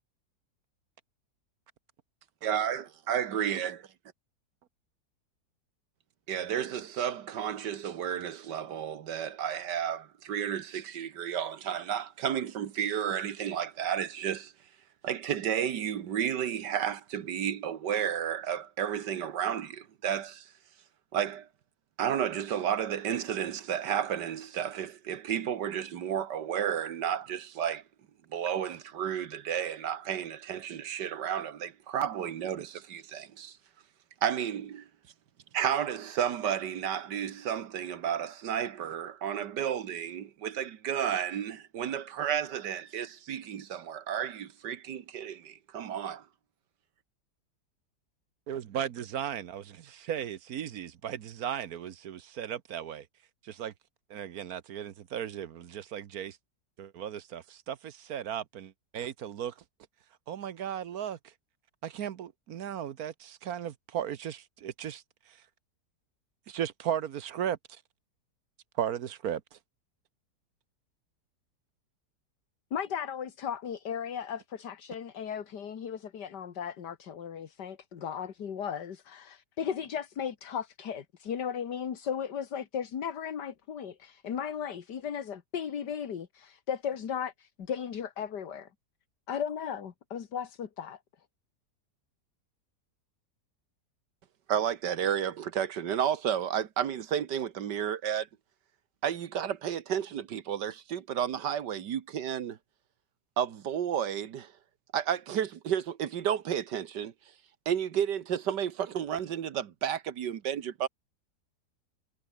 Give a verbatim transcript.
Yeah, I, I agree, Ed. Yeah, there's a subconscious awareness level that I have three hundred sixty degree all the time, not coming from fear or anything like that. It's just like today, you really have to be aware of everything around you. That's like, I don't know, just a lot of the incidents that happen and stuff. If if people were just more aware and not just like blowing through the day and not paying attention to shit around them, they probably notice a few things. I mean, how does somebody not do something about a sniper on a building with a gun when the president is speaking somewhere? Are you freaking kidding me? Come on. It was by design. I was going to say it's easy. It's by design. It was it was set up that way. Just like, and again, not to get into Thursday, but just like Jay's other stuff. Stuff is set up and made to look. Oh my God! Look, I can't believe. No, that's kind of part. It's just it's just it's just part of the script. It's part of the script. My dad always taught me area of protection, A O P. He was a Vietnam vet and artillery. Thank God he was. Because he just made tough kids. You know what I mean? So it was like there's never in my point in my life, even as a baby baby, that there's not danger everywhere. I don't know. I was blessed with that. I like that area of protection. And also, I, I mean, the same thing with the mirror, Ed. I, you got to pay attention to people. They're stupid on the highway. You can avoid. I, I here's here's if you don't pay attention, and you get into somebody fucking runs into the back of you and bends your bum.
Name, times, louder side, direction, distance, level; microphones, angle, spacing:
voice 1, 2.4-3.8 6.3-14.7 15.0-20.5 21.1-21.5 22.0-27.8 28.3-33.6 34.2-34.9 35.5-46.2 94.5-98.3 99.0-102.6 103.4-104.6 104.9-107.3 107.7-110.9, right 9 dB, 90° right, 1.9 m, -32 dB
voice 2, 48.5-53.1 53.4-53.7 54.1-56.4 56.8-59.5 60.3-61.2 61.8-65.0 66.5-67.6 68.8-69.4, right 9 dB, 65° right, 1.3 m, -36 dB
voice 3, 72.7-88.7 89.3-91.0, left 8 dB, 80° left, 2.2 m, -36 dB
omnidirectional pair, 1.8 m